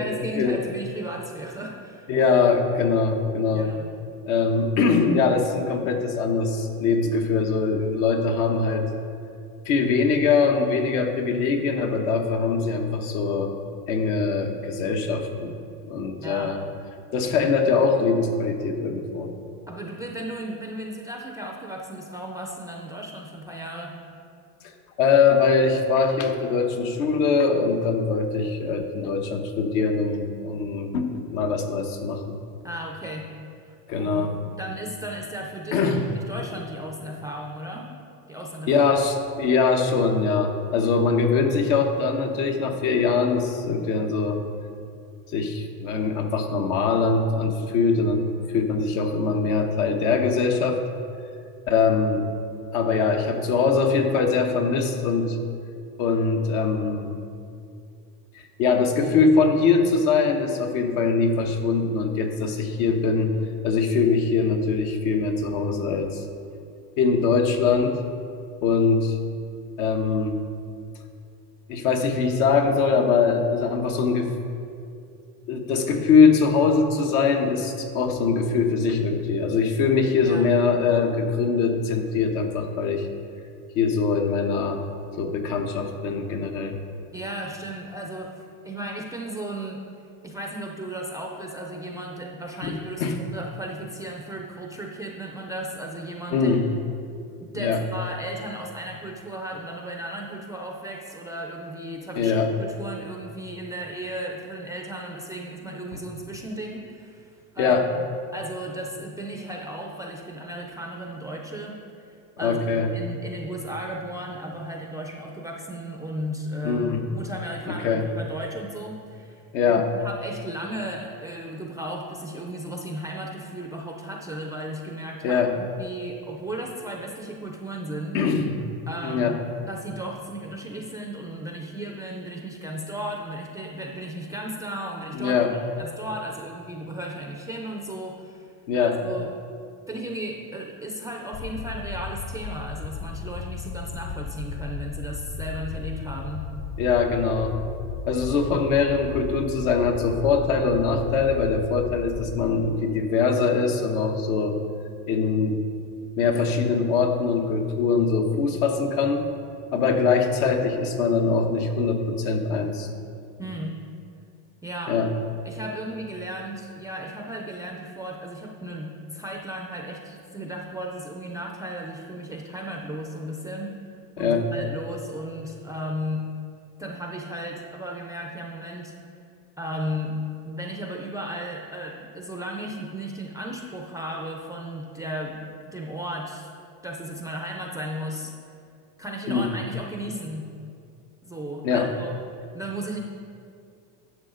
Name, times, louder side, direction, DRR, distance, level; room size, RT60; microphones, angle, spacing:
voice 1, 0.0-2.1 3.5-3.9 16.2-16.5 19.7-24.0 32.6-33.3 33.6-37.9 38.3-38.9 80.2-80.5 87.1-88.3 88.6-89.8 90.2-96.5 97.4-108.1 108.3-128.2 128.9-135.4 135.8-138.5 138.8-139.3 139.9-146.5 163.4-163.8 164.6-164.9 165.4-173.7 174.2-176.3 176.8-178.9 179.6-180.2 180.5-186.5 186.8-188.3 189.0-190.5 191.2-193.0, right 1 dB, 10° right, 0 dB, 0.4 m, -35 dB
voice 2, 2.1-3.7 4.3-8.9 9.6-13.5 13.9-15.5 15.8-16.6 17.1-19.3 25.0-32.4 33.9-34.3 35.7-36.0 38.7-44.4 45.3-50.8 51.7-52.3 52.7-55.4 56.0-57.1 58.6-63.3 63.6-66.2 67.0-68.0 68.6-69.2 69.8-70.4 71.7-74.3 75.5-83.1 83.7-84.8 85.2-86.8 92.6-93.2 96.3-96.6 97.5-97.8 102.2-102.5 105.9-106.0 107.6-107.9 112.4-112.9 116.6-117.0 117.7-118.1 119.5-119.9 125.2-125.6 128.1-128.6 129.0-129.4 135.1-135.6 138.7-139.0 146.8-147.6 148.1-154.6 155.1-155.6 156.2-159.3 159.7-162.9 164.9-165.1 174.2-174.5 189.3-189.5 191.6-191.9, left 5 dB, 65° left, 4 dB, 1.1 m, -22 dB
sound 1, 141.3-152.5, left 5 dB, 45° left, 0.6 m, -35 dB
11.0 x 6.7 x 3.8 m, 2.4 s
supercardioid pair, 135°, 46 cm